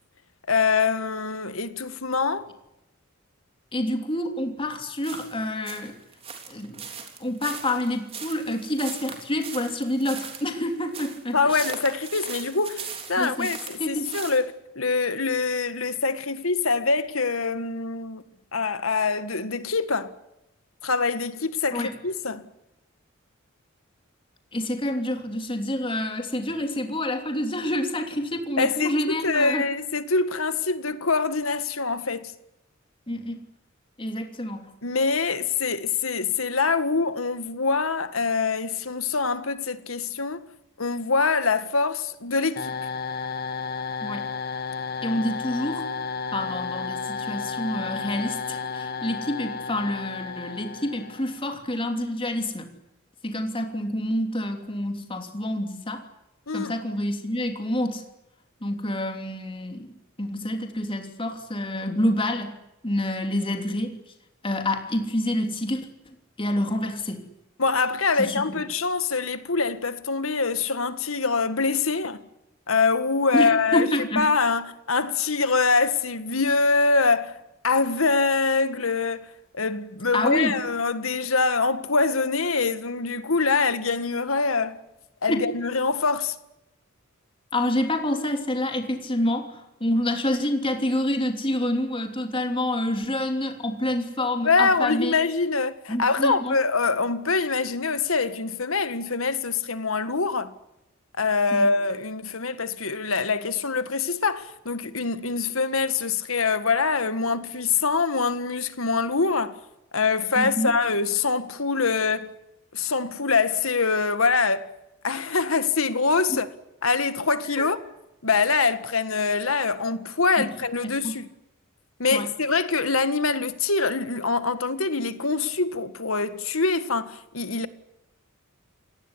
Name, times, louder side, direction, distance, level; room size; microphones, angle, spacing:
voice 1, 0.5-2.5 11.3-14.5 14.8-18.2 18.5-20.1 20.8-22.5 28.6-28.9 29.2-32.3 34.8-40.4 40.8-42.8 56.5-56.7 67.6-72.2 72.7-77.4 77.6-79.3 79.5-84.8 85.2-86.4 94.4-100.5 101.2-109.6 109.9-112.3 112.7-114.7 115.0-116.5 116.8-117.8 118.2-121.3 122.0-127.7, left 4 dB, 80° left, 1.8 m, -24 dB
voice 2, 3.7-5.9 6.5-6.8 7.2-11.7 13.2-13.5 13.8-14.1 21.7-21.9 24.5-29.6 33.1-33.4 34.0-34.7 44.0-44.3 45.0-45.8 46.3-52.7 53.2-56.0 56.5-58.0 58.6-62.6 62.8-63.9 64.4-65.8 66.4-67.2 68.1-68.6 73.3-74.3 80.1-80.6 85.3-85.4 87.5-95.1 95.9-96.6 101.5-101.7 110.4-110.7 116.3-116.4 117.5-117.7 120.4-120.5 120.8-121.1 122.1-122.3, left 1 dB, 25° left, 3.1 m, -28 dB
sound 1, 5.0-14.4, right 6 dB, 30° right, 3.8 m, -39 dB
sound 2, 42.5-51.5, left 5 dB, 50° left, 1.5 m, -32 dB
28.0 x 18.5 x 9.9 m
head